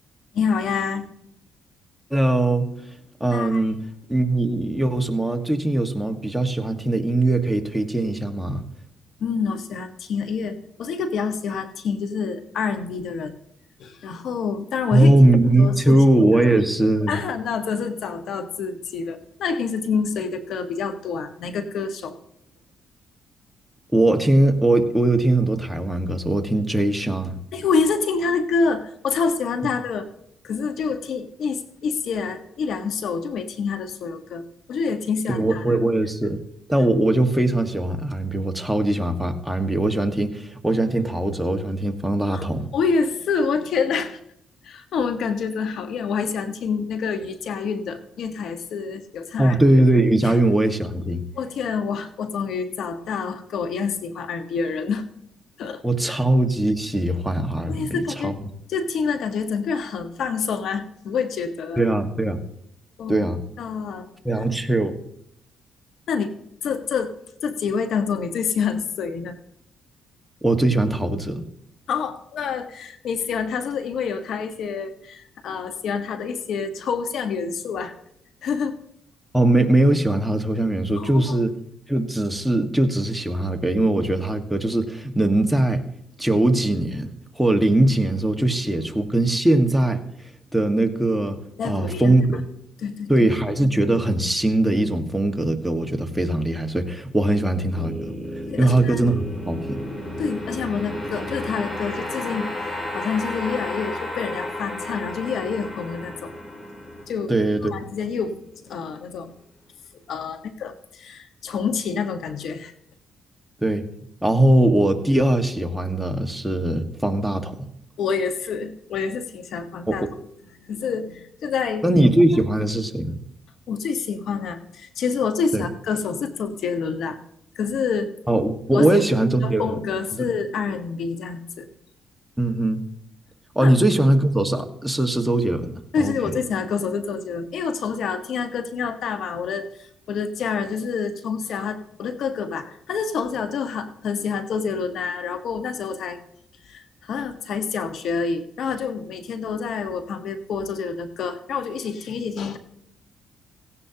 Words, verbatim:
你好呀，Hello，嗯，嗨，你有什么最近有什么比较喜欢听的音乐可以推荐一下吗？嗯，我喜欢听的音乐，我是一个比较喜欢听就是 R and B 的人，然后当然我会哦听很多，Me 抒情 too，我歌 也是。啊，那真是找到自己了。那你平时听谁的歌比较多啊？哪个歌手？我听我我有听很多台湾歌手，我听 Jay Sean。哎，我也是听他的歌，我超喜欢他的，可是就听一一些啊一两首，就没听他的所有歌，我就也挺喜对，欢他的。我我我也是，但我我就非常喜欢 R and B，我超级喜欢放 R and B，我喜欢听我喜欢听陶喆，我喜欢听方大同。我也是，我天哪！我们感觉真的好一样，我还喜欢听那个余佳运的，因为他也是有唱 哦，对 R and B 的。对对，余佳运我也喜欢听，我天啊，我我终于找到跟我一样喜欢 R and B 的人了。我超级喜欢 我也是 R and B，感觉超，就听了，感觉整个人很放松啊，不会觉得对啊对啊对哦啊，啊。非常 chill。那你这这这几位当中，你最喜欢谁呢？我最喜欢陶喆。哦，那你喜欢他是不是因为有他一些呃喜欢他的一些抽象元素啊？哦，没没有喜欢他的抽象元素，就是就只是就只是喜欢他的歌，因为我觉得他的歌就是能在九几年或零几年的时候就写出跟现在的那个啊、呃 level 一样风格，的吗？对对对。对，还是觉得很新的一种风格的歌，我觉得非常厉害，所以我很喜欢听他的歌，对，因为他的歌而且他真的很好听。对，而且我们的歌就是他的歌，就最近好像就是越来越就被人家翻唱，然后就越来越红的那种，就对对对突然之间又呃那种呃那个重启那种感觉。对，然后我第二喜欢的是方大同。我也是，我也是挺喜欢方大同，我我，可是就在那你最喜欢的是谁呢？我最喜欢啊，其实我最喜欢的对，歌手是周杰伦啦，可是哦，我我我也喜欢喜欢的周杰伦。风格是 R and B 这样子。嗯哼，哦，你最喜欢的歌手是是是周杰伦的对，就是我最？OK。喜欢的歌手是周杰伦，因为我从小听他歌听到大嘛。我的我的家人就是从小他我的哥哥吧，他是从小就很很喜欢周杰伦啊，然后那时候才好像才小学而已，然后就每天都在我旁边播周杰伦的歌，然后我就一起听一起听，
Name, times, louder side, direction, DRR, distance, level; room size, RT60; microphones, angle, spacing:
voice 1, 0.3-1.0 3.3-3.6 9.2-13.3 13.8-15.1 15.6-16.0 16.4-16.5 17.1-22.2 27.5-30.1 30.4-35.8 42.3-42.4 42.7-44.2 44.6-49.6 50.2-50.4 51.3-55.0 55.6-55.8 56.1-56.2 57.7-58.4 58.7-61.8 63.0-63.3 63.6-64.1 66.1-66.3 66.6-67.1 67.4-69.4 71.9-77.9 78.4-78.8 81.0-81.4 91.6-92.2 92.8-93.1 98.5-99.0 100.2-106.3 107.1-107.3 107.6-108.4 108.6-109.3 110.1-112.7 118.0-120.1 120.7-121.8 123.7-127.2 127.5-128.1 128.7-129.0 129.4-131.7 133.6-133.7 135.9-146.2 146.6-152.6, left 5 dB, 70° left, 8 dB, 1.3 m, -27 dB
voice 2, 2.1-2.7 3.2-3.8 4.1-8.6 14.9-17.2 23.9-27.4 35.3-36.4 36.7-42.7 49.4-51.2 55.8-58.3 61.8-62.4 63.1-63.4 64.2-65.0 70.4-71.4 79.3-81.5 81.9-85.8 86.2-90.0 90.5-91.4 91.6-92.4 93.1-98.1 98.6-99.8 107.3-107.7 113.6-113.8 114.2-117.7 119.9-120.1 121.8-123.2 125.5-125.6 128.3-129.8 130.1-130.3 132.4-132.8 133.5-136.1, right 1 dB, 5° right, 5 dB, 1.5 m, -20 dB
sound 1, 97.7-108.9, left 1 dB, 30° left, 5.0 m, -33 dB
16.5 x 16.0 x 2.9 m, 0.73 s
cardioid pair, 90°, 0 cm